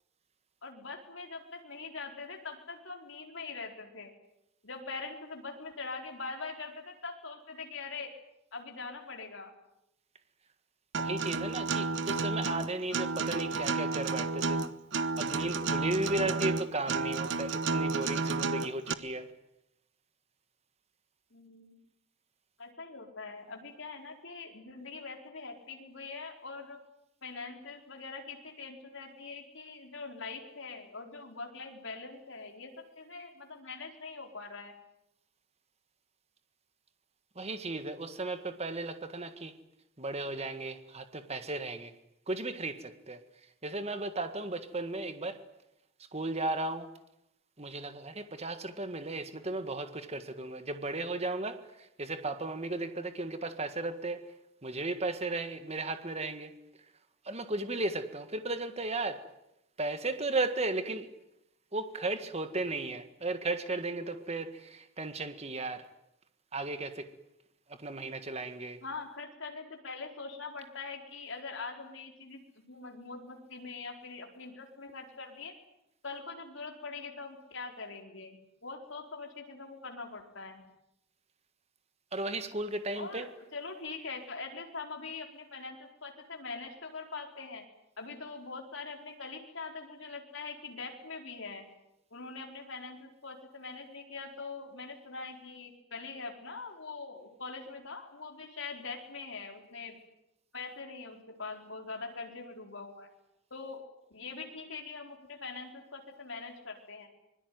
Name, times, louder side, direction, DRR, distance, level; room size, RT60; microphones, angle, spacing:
voice 1, 0.6-4.1 4.6-8.1 8.5-9.5 21.3-21.8 22.6-26.8 27.2-34.7 68.8-72.4 72.7-75.5 76.0-80.6 82.9-87.6 88.0-91.6 92.1-100.0 100.5-103.1 103.5-103.8 104.1-107.1, left 4 dB, 60° left, 3 dB, 4.6 m, -43 dB
Acoustic guitar, 10.9-18.9, right 4 dB, 60° right, 1.2 m, -31 dB
voice 2, 11.0-14.6 15.2-19.3 37.4-39.5 40.0-41.9 42.3-43.2 43.6-45.4 46.1-46.9 47.6-51.6 52.0-54.2 54.6-56.5 57.2-59.2 59.8-61.1 61.7-65.8 66.5-67.1 67.8-68.8 82.1-83.3, right 2 dB, 30° right, 9 dB, 1.7 m, -35 dB
25.0 x 22.5 x 9.5 m, 0.84 s
head